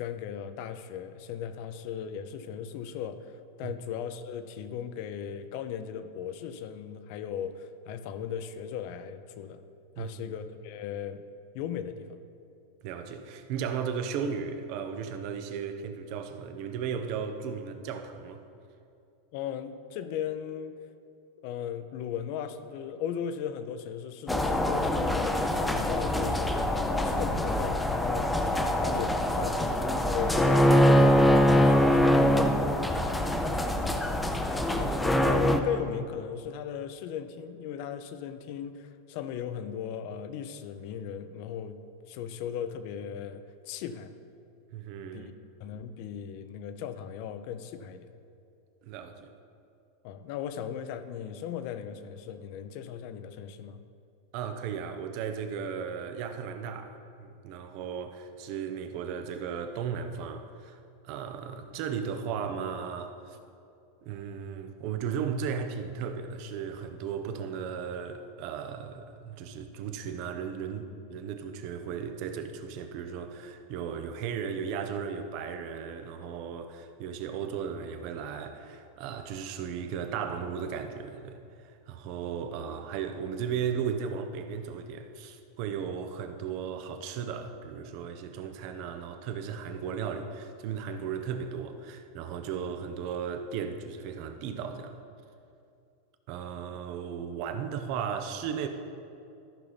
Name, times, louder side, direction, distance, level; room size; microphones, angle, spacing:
voice 1, 0.0-9.6 10.0-11.2 11.5-12.2 19.3-20.7 21.4-28.3 28.7-32.8 34.7-34.9 35.2-41.8 42.1-44.1 45.1-45.2 45.6-48.1 50.0-53.8, left 8 dB, 55° left, 0.6 m, -37 dB
voice 2, 10.0-10.3 12.8-18.4 33.2-33.8 34.5-34.8 44.7-45.3 48.8-49.3 54.3-60.8 61.0-63.4 64.0-81.4 81.9-95.0 96.3-98.7, right 7 dB, 55° right, 0.8 m, -36 dB
sound 1, 24.3-35.6, equal, 5° left, 0.6 m, -24 dB
13.5 x 5.7 x 4.1 m
supercardioid pair, 125°, 0 cm